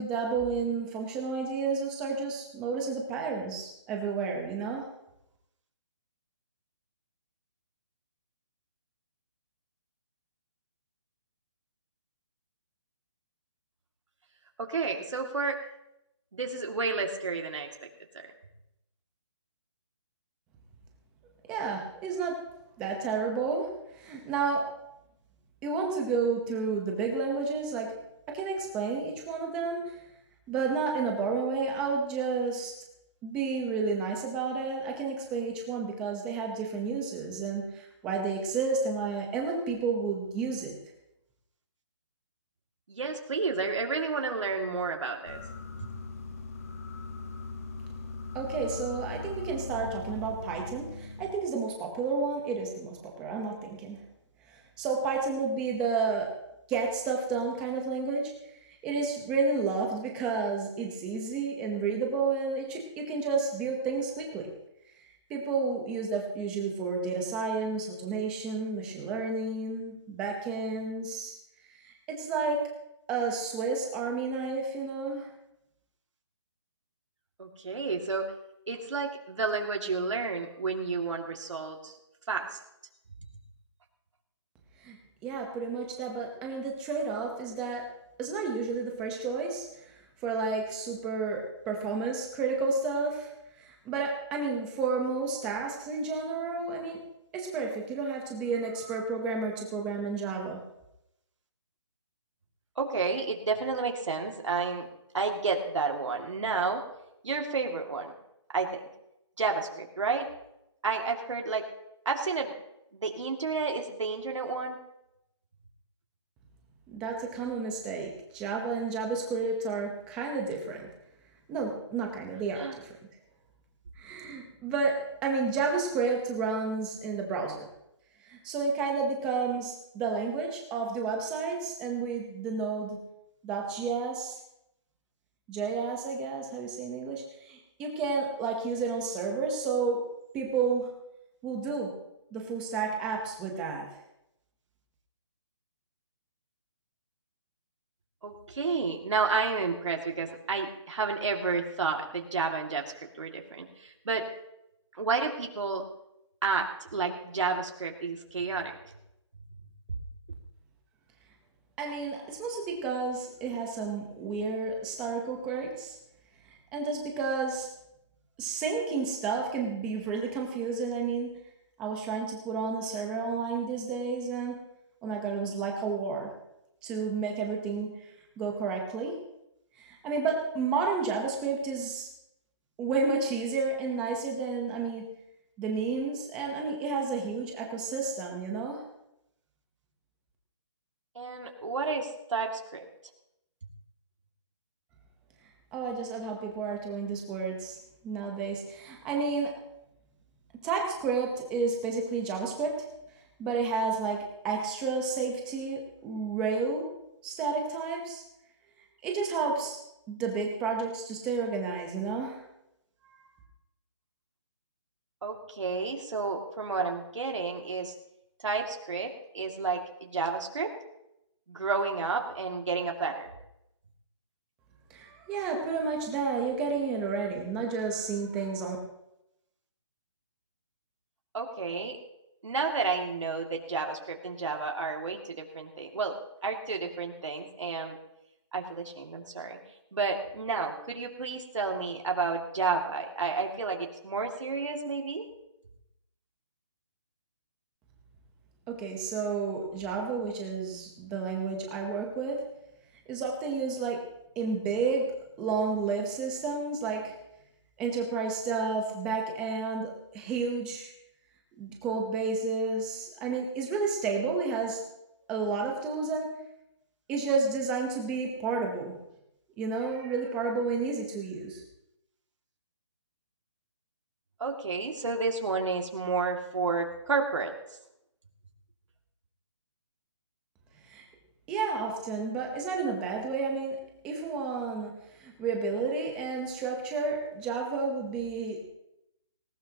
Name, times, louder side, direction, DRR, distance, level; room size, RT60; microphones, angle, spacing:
voice 1, 0.0-4.8 21.5-22.4 22.8-23.7 23.9-24.6 25.6-27.9 28.3-30.0 30.5-32.7 33.2-40.8 48.3-54.0 54.5-56.3 56.7-58.3 58.8-64.5 65.3-71.3 71.7-72.6 73.1-75.3 84.8-85.0 85.2-87.9 88.2-89.9 90.2-93.3 93.6-97.0 97.3-100.6 116.9-120.9 121.5-123.0 124.0-125.0 125.2-127.7 128.3-133.0 133.4-134.4 135.5-140.0 140.3-140.9 141.4-141.9 142.3-143.9 161.8-165.9 166.7-167.7 168.4-171.3 171.8-174.5 175.0-176.3 176.8-177.9 178.4-179.1 179.8-182.1 182.8-185.1 185.6-188.8 195.7-197.8 198.0-199.5 200.6-202.7 203.4-206.9 207.2-208.2 209.0-209.8 210.1-212.4 224.9-228.8 248.7-252.4 253.1-254.0 254.4-255.1 255.4-257.1 257.8-260.9 261.6-264.8 265.3-266.3 267.1-268.9 269.6-271.6 280.9-281.0 281.5-283.8 284.0-284.9 285.2-288.7, right 4 dB, 5° right, 1 dB, 0.9 m, -31 dB
voice 2, 14.6-15.6 16.3-17.7 42.9-45.4 77.4-78.3 78.7-81.9 82.3-82.5 102.8-104.9 105.1-106.8 107.2-108.1 108.5-108.8 109.4-110.3 110.8-111.6 112.1-112.5 112.9-114.8 122.6-122.8 148.2-152.8 153.2-154.2 155.0-155.8 156.4-158.7 191.2-192.9 215.2-217.9 218.4-220.7 221.5-223.3 231.3-232.0 232.4-237.9 238.5-239.6 239.9-245.3 274.4-277.5, right 4 dB, 75° right, 1 dB, 2.3 m, -31 dB
sound 1, 45.2-51.3, left 3 dB, 30° left, 1.0 m, -39 dB
18.5 x 18.5 x 2.9 m, 0.83 s
hypercardioid pair, 180°, 16 cm